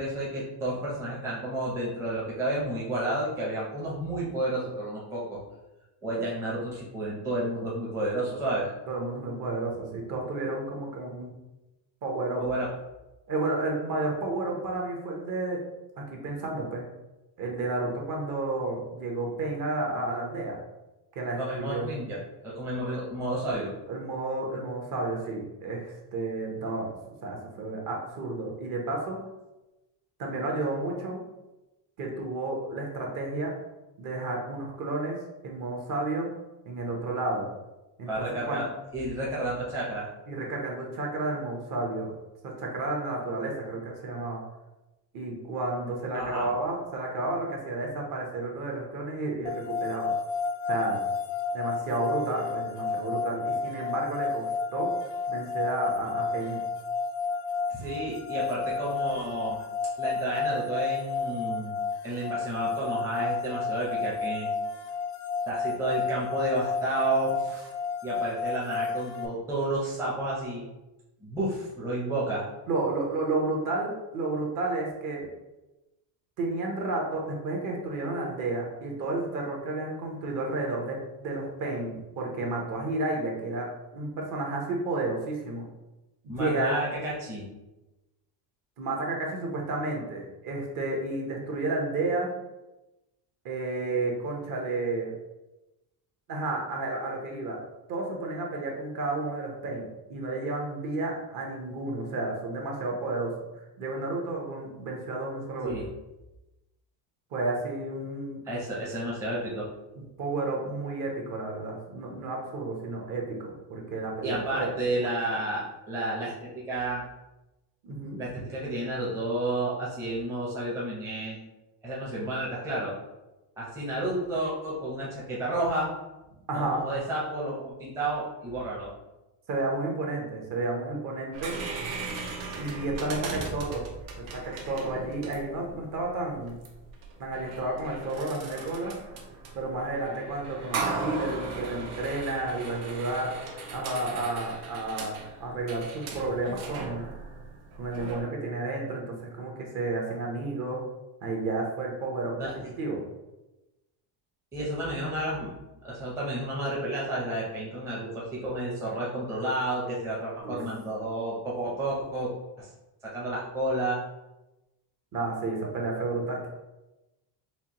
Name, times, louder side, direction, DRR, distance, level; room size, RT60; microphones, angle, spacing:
voice 1, 0.0-5.4 6.0-8.7 12.4-12.7 21.4-23.7 38.1-38.7 38.9-40.1 46.1-46.5 57.7-59.7 60.0-61.7 62.0-64.5 65.5-67.7 68.0-70.6 71.2-72.4 86.3-87.5 105.6-105.8 108.5-109.7 114.2-117.0 118.2-121.4 121.8-122.9 123.6-125.9 126.5-128.9 152.4-152.5 154.5-155.5 155.8-162.3 162.6-162.7 163.0-164.0, right 1 dB, 5° right, -6 dB, 0.5 m, -31 dB
voice 2, 8.9-11.3 12.0-12.4 13.3-15.6 16.0-16.9 17.4-20.6 21.2-21.9 23.9-29.2 30.2-31.2 32.0-33.5 34.0-35.2 35.4-36.3 36.6-37.5 38.0-38.6 40.3-42.1 42.4-44.4 45.1-50.1 50.7-51.0 51.5-54.9 55.3-56.6 72.7-75.3 76.4-85.7 86.2-86.7 88.8-92.3 93.4-95.1 96.3-97.6 97.9-103.3 103.8-105.7 107.3-108.4 110.0-114.7 115.0-115.2 117.8-118.2 126.5-126.8 129.5-131.6 132.6-133.8 134.2-136.6 137.2-138.9 139.6-143.3 143.7-147.1 147.8-150.8 151.2-153.0 160.4-160.6 165.1-166.5, right 2 dB, 40° right, 0 dB, 0.8 m, -31 dB
sound 1, 49.4-69.3, left 4 dB, 80° left, 0.7 m, -31 dB
sound 2, 131.3-148.2, right 4 dB, 70° right, 0.9 m, -38 dB
4.3 x 2.5 x 2.9 m, 1.0 s
cardioid pair, 160°, 49 cm